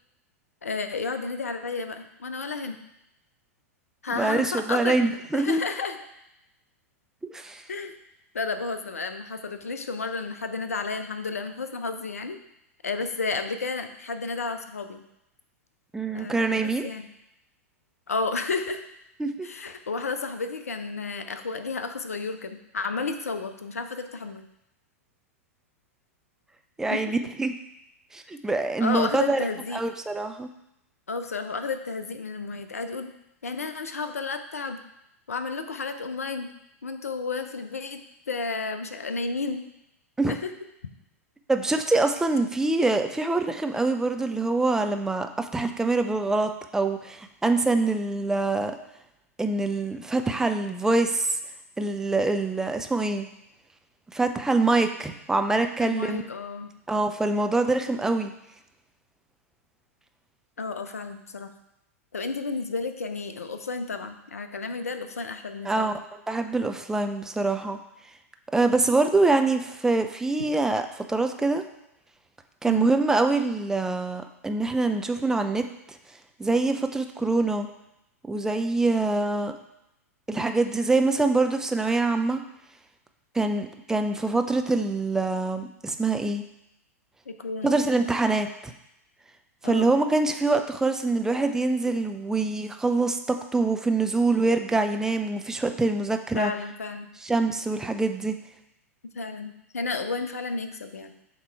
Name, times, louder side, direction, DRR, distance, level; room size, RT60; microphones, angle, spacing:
voice 1, 0.6-2.8 4.0-5.0 5.3-6.0 7.7-7.9 8.3-12.4 12.8-15.0 16.1-17.1 18.1-18.8 19.4-24.4 26.9-27.0 28.8-29.8 31.1-33.1 33.4-34.8 35.3-36.5 36.8-38.0 38.3-39.6 40.3-40.5 55.8-56.7 60.6-61.5 62.1-65.9 72.7-72.9 87.3-87.8 89.6-89.9 96.3-97.1 99.1-101.1, left 4 dB, 75° left, 9 dB, 0.5 m, -32 dB
voice 2, 4.2-5.6 7.3-7.6 15.9-16.9 19.2-19.5 26.8-27.5 28.1-29.4 29.7-30.5 40.2-40.3 41.5-48.8 49.4-51.4 51.8-53.3 54.1-56.2 56.9-58.3 65.6-66.0 66.3-67.8 68.5-71.6 72.6-75.6 76.4-77.7 78.3-79.5 80.3-82.4 83.3-86.4 87.6-88.7 89.6-96.5 97.2-98.4, right 3 dB, 5° right, 6 dB, 0.4 m, -25 dB
7.4 x 2.9 x 4.6 m, 0.83 s
figure-of-eight pair, 95°, 8 cm